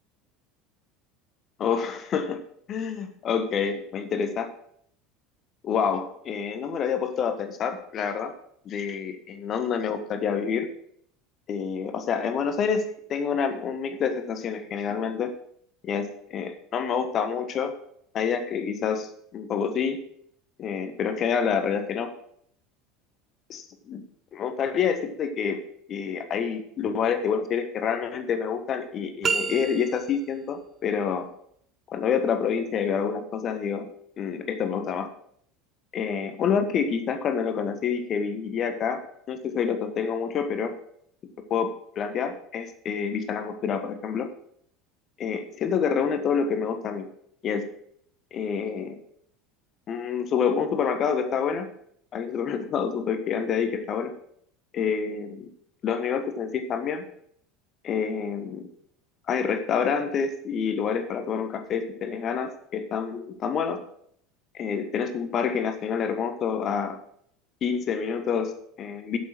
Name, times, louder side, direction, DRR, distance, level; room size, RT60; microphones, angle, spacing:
voice 1, 1.6-2.4 2.7-4.5 5.6-8.3 8.6-10.7 11.5-15.3 15.8-17.7 18.1-20.0 20.6-22.1 23.5-24.0 24.3-25.6 25.9-31.3 31.9-33.9 34.2-35.1 35.9-39.0 39.3-40.7 41.5-44.3 45.2-47.1 47.4-47.7 48.3-49.0 49.9-51.7 52.1-54.1 54.7-55.5 55.8-57.0 57.8-58.7 59.3-63.8 64.5-67.0 67.6-69.2, left 6 dB, 40° left, 8 dB, 1.3 m, -27 dB
sound 1, 29.2-30.3, right 5 dB, 30° right, 0.6 m, -29 dB
8.0 x 7.6 x 6.1 m, 0.67 s
figure-of-eight pair, 70°, 0 cm